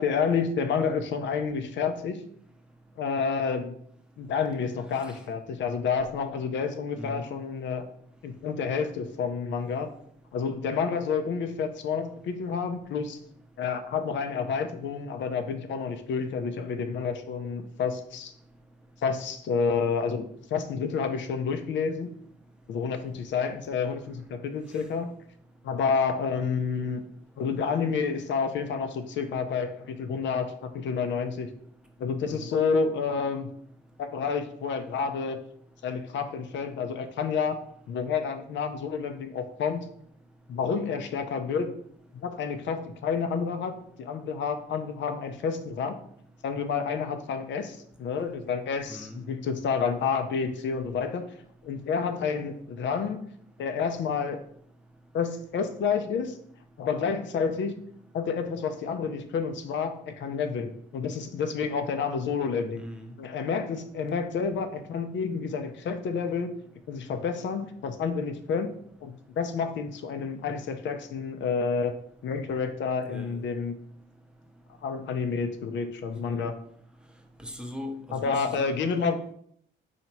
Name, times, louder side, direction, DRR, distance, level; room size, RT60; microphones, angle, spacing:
voice 1, 0.0-2.2 3.0-3.7 4.2-7.9 8.2-9.9 10.3-13.2 13.6-18.3 19.0-20.3 20.5-22.1 22.7-25.1 25.6-27.0 27.4-31.5 32.0-33.5 34.0-35.4 35.8-37.6 37.9-39.8 40.5-41.7 42.1-46.0 46.4-51.2 51.6-53.3 53.6-54.4 55.1-56.4 56.8-57.7 58.1-62.8 63.2-66.5 66.9-68.7 69.0-72.0 72.2-73.7 74.8-76.6 78.1-79.2, left 5 dB, 70° left, 8 dB, 0.6 m, -29 dB
voice 2, 48.9-49.2 62.8-63.2 73.1-73.4 76.2-76.4 77.4-78.8, left 1 dB, 5° right, 3 dB, 0.7 m, -40 dB
4.2 x 2.8 x 4.5 m, 0.65 s
cardioid pair, 90°, 20 cm